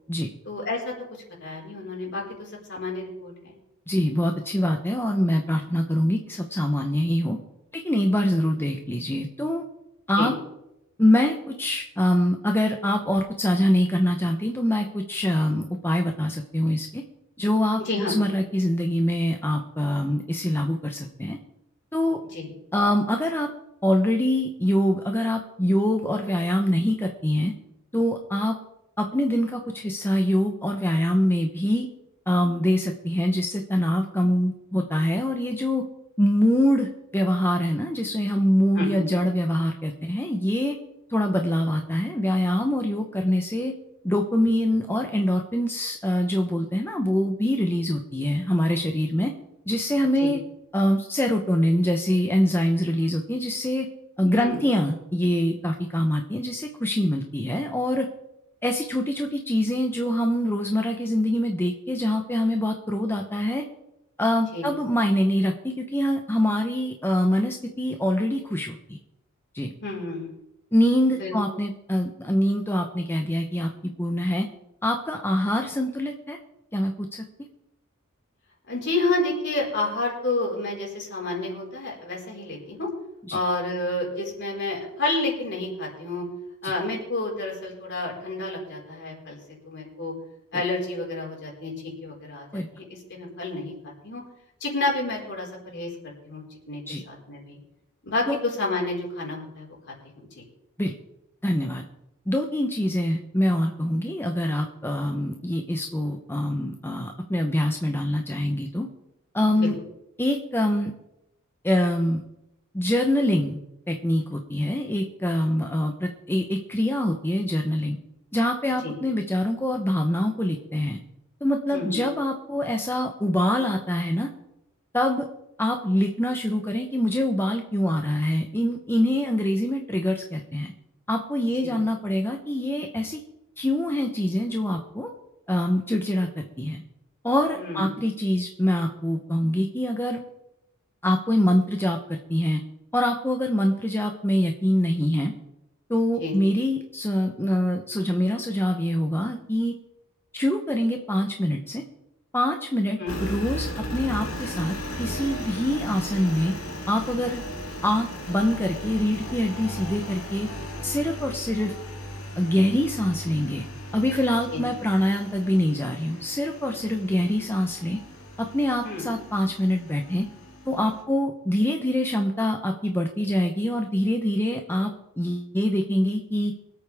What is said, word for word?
जी। तो ऐसा तो कुछ बताया नहीं उन्होंने, बाकी तो सब सामान्य रिपोर्ट है। जी, बहुत अच्छी बात है और मैं प्रार्थना करूँगी कि सब सामान्य ही हो। लेकिन एक बार ज़रूर देख लीजिए। तो आप जी। मैं कुछ अम, अगर आप और कुछ साझा नहीं करना चाहतीं तो मैं कुछ अम, उपाय बता सकती हूँ इसके, जो आप जी, हाँ, रोज़मर्रा बताइए। की ज़िंदगी में आप अम, इसे लागू कर सकते हैं। तो जी। अम, अगर आप ऑलरेडी योग अगर आप योग और व्यायाम नहीं करती हैं, तो आप अपने दिन का कुछ हिस्सा योग और व्यायाम में भी अम, दे सकती हैं, जिससे तनाव कम होता है और ये जो मूढ़ व्यवहार है ना, जिसे हम मूढ़ या हुँ। जड़ व्यवहार कहते हैं, ये थोड़ा बदलाव आता है। व्यायाम और योग करने से डोपामाइन और एंडोर्फिन्स अ, जो बोलते हैं ना, वो भी रिलीज़ होती है हमारे शरीर में, जिससे हमें जी। अ, सेरोटोनिन जैसी एंजाइम्स रिलीज़ होती हैं, जिससे अ, हुँ। ग्रंथियाँ ये काफ़ी काम आती हैं, जिससे खुशी मिलती है और ऐसी छोटी-छोटी चीज़ें जो हम रोज़मर्रा की ज़िंदगी में देख के जहाँ पे हमें बहुत क्रोध आता है अ, जी। तब मायने नहीं रखती क्योंकि ह हमारी अ, मनस्थिति ऑलरेडी खुश होती है। जी। हुँ। नींद तो बिल्कुल। आपने अ अ, नींद तो आपने कह दिया है कि आपकी पूर्ण है। आपका आहार संतुलित है? क्या मैं पूछ सकती हूँ? अ, जी हाँ, देखिए आहार तो मैं जैसे सामान्य होता है वैसा ही लेती हूँ जी। और जिसमें मैं फल लेकिन नहीं खाती हूँ। जी। अ, मेरे को दरअसल थोड़ा ठंडा लग जाता है फल से तो मेरे को कोई एलर्जी वग़ैरह हो जाती है, छींकें वग़ैरह आ कोई जाती बात हैं, इसलिए मैं फल नहीं खाती हूँ। चिकना भी मैं थोड़ा-सा परहेज़ करती हूँ, चिकने के जी। साथ में भी। बाकी तो तो सामान्य जो खाना होता है वो खाती हूँ। जी। बिल धन्यवाद। दो तीन चीज़ें मैं और कहूँगी अगर आप अम, ये इसको अम, अ, अपने अभ्यास में डालना चाहेंगी तो। अम, बिल्कुल। एक अम अम, जर्नलिंग टेक्नीक होती है, एक अम अ, प्रत ए एक क्रिया होती है जर्नलिंग, जहाँ पे आप जी। अपने विचारों को और भावनाओं को लिखते हैं। तो मतलब हुँ, हुँ। जब आपको ऐसा उबाल आता है ना, तब आप लिखना शुरू करें कि मुझे उबाल क्यों आ रहा है? इन इन्हें अंग्रेज़ी में ट्रिगर्स कहते हैं। आपको ये जी। जानना पड़ेगा कि ये ऐसी क्यों हैं चीज़ें जो आपको अम, चिड़चिड़ा करती हैं? और हुँ। आखिरी चीज़ मैं आपको कहूँगी कि अगर आप कोई मंत्र जाप करती हैं और आपको अगर मंत्र जाप में यकीन नहीं है, तो जी। मेरी स अ, सुझ मेरा सुझाव ये होगा कि शुरू करेंगे पाँच मिनट से। पाँच मिनट हुँ। रोज़ अपने आप के साथ किसी भी आसन में आप अगर आँख बंद करके, रीढ़ की हड्डी सीधे करके सिर्फ़ और सिर्फ़ अ, गहरी साँस लेंगे। अभी फ़िलहाल तो जी। मैं प्राणायाम तक भी नहीं जा रही हूँ। सिर्फ़ और सिर्फ़ गहरी साँस लें, अपने आप के हुँ। साथ पाँच मिनट बैठें, तो आपको धीरे-धीरे क्षमता आपकी बढ़ती जाएगी और धीरे-धीरे आप ये देखेंगी कि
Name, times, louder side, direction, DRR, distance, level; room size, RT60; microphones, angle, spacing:
voice 1, 0.4-0.9 1.4-2.2 2.7-3.6 10.2-10.3 17.8-18.2 22.3-22.5 38.7-39.0 50.2-50.3 54.4-54.6 64.5-64.7 69.8-70.3 71.2-71.3 78.7-82.9 83.3-86.2 86.6-89.4 89.6-90.1 90.5-94.2 94.6-97.6 98.0-98.3 98.6-99.8 100.3-100.4 109.5-109.7 118.8-118.9 121.7-122.0 131.6-131.8 137.6-137.9 146.2-146.3 153.0-153.2 164.5-164.6 168.8-169.0, left 2 dB, 55° left, -2 dB, 4.9 m, -30 dB
voice 2, 3.9-7.4 7.7-9.6 10.1-10.3 11.0-17.0 17.4-21.4 21.9-22.2 22.7-23.5 23.8-27.5 27.9-28.5 29.0-31.9 32.3-35.8 36.2-40.8 41.1-43.7 44.0-49.3 49.7-50.4 50.7-53.9 54.2-58.1 58.6-63.6 64.2-69.0 69.5-69.7 70.7-73.7 74.0-74.5 74.8-76.4 76.7-77.2 83.3-83.4 86.6-86.7 90.5-90.6 92.5-92.7 96.9-97.0 98.3-98.4 100.8-100.9 101.4-101.8 102.3-108.9 109.3-109.7 110.2-110.9 111.6-112.2 112.7-113.6 113.9-118.0 118.3-121.0 121.4-124.3 124.9-125.2 125.6-130.7 131.1-133.2 133.6-135.1 135.5-136.8 137.2-140.2 141.0-142.6 142.9-145.3 145.9-149.7 150.3-151.8 152.3-153.7 153.9-156.5 156.9-157.4 157.8-160.5 160.8-161.7 162.4-163.6 163.9-168.0 168.4-170.3 170.6-176.5, left 1 dB, 10° left, 3 dB, 0.9 m, -24 dB
Engine, 153.1-171.0, equal, 75° left, 2.2 m, -36 dB
24.5 x 8.5 x 3.6 m, 0.86 s
head